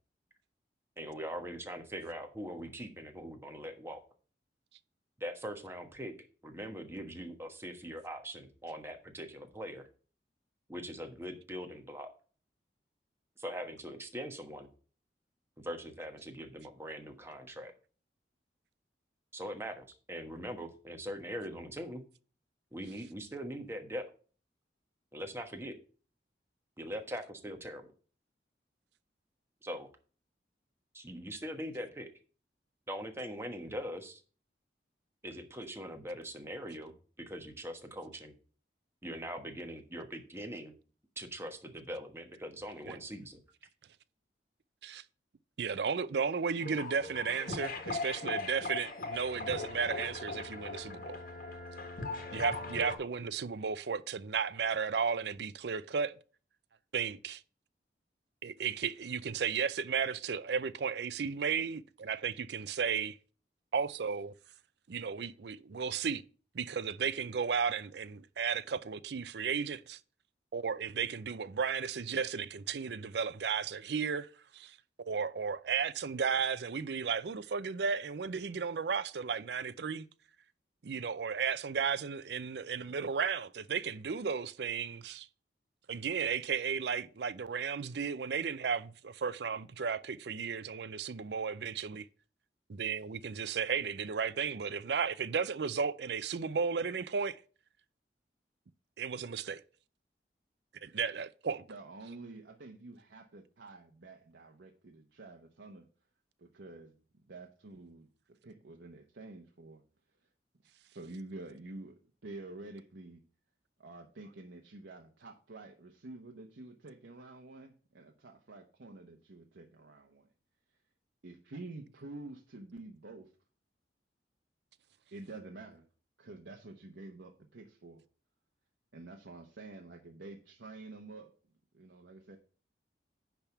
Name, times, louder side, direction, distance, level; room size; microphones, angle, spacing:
voice 1, 1.0-4.0 5.2-6.1 6.4-9.8 10.7-12.1 13.4-14.7 15.6-17.7 19.3-22.0 22.7-24.1 25.1-25.7 26.8-27.8 29.6-29.9 30.9-32.1 32.9-34.2 35.2-36.9 37.3-38.3 39.0-40.7 41.2-43.4, equal, 15° right, 1.2 m, -42 dB
voice 2, 45.6-51.2 52.3-56.1 56.9-57.4 58.4-63.2 63.7-64.3 64.9-66.2 66.5-70.0 70.5-74.3 74.5-80.1 80.8-85.3 85.9-92.1 92.7-97.4 99.0-99.6 100.8-101.6, right 6 dB, 70° right, 0.5 m, -34 dB
sound 1, 46.6-52.9, left 3 dB, 55° left, 1.6 m, -39 dB
voice 3, 101.7-105.9 106.4-107.0 107.3-108.1 108.4-109.8 110.6-113.2 113.8-120.3 121.2-123.3 125.1-125.9 126.2-128.0 128.9-131.3 131.7-132.4, right 2 dB, 85° right, 0.9 m, -49 dB
10.5 x 3.5 x 7.0 m
head